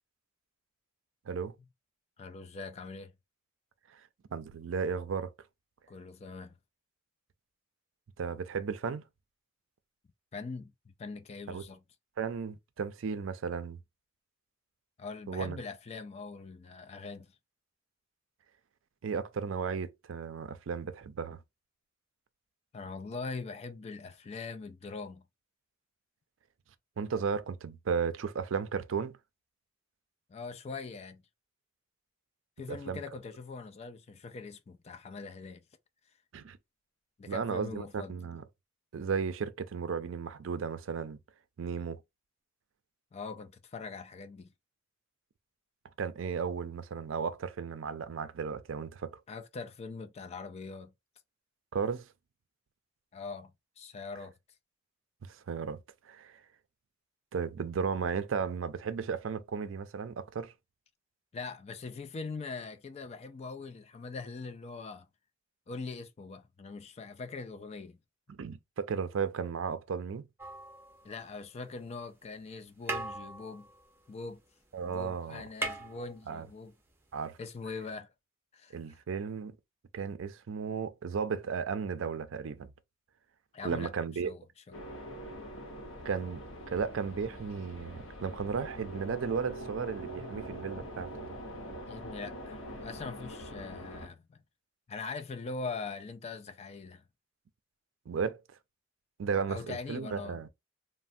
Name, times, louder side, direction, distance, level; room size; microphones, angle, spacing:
voice 1, 2.2-3.1 5.9-6.5 10.3-11.8 15.0-17.3 22.7-25.2 30.3-31.2 32.6-35.6 37.2-38.2 43.1-44.5 49.3-50.9 53.1-54.3 61.3-65.1 65.7-68.0 71.0-73.7 74.1-74.4 74.9-76.7 77.4-78.1 78.5-79.0 83.5-83.9 84.2-84.4 91.9-94.4 94.9-97.0 99.5-100.5, left 4 dB, 30° left, 0.3 m, -42 dB
voice 2, 4.3-5.3 8.2-9.0 11.5-11.6 12.2-13.8 15.3-15.6 19.0-21.4 27.0-29.2 32.7-33.0 36.3-36.6 37.3-38.4 38.9-41.2 41.6-42.0 46.0-49.2 51.7-52.1 55.2-55.8 56.1-56.4 57.3-60.5 68.3-70.3 74.7-75.5 76.3-76.5 77.1-77.4 78.7-79.5 79.9-82.7 83.6-84.3 86.0-91.3 98.1-98.4 99.2-100.5, right 6 dB, 70° right, 0.4 m, -34 dB
sound 1, 70.4-71.6 72.5-72.6 72.8-74.7 75.0-75.1 75.3-76.7 77.9-78.0, right 2 dB, 10° right, 0.6 m, -40 dB
sound 2, 84.7-94.1, equal, 80° left, 0.9 m, -43 dB
3.2 x 2.1 x 2.5 m
head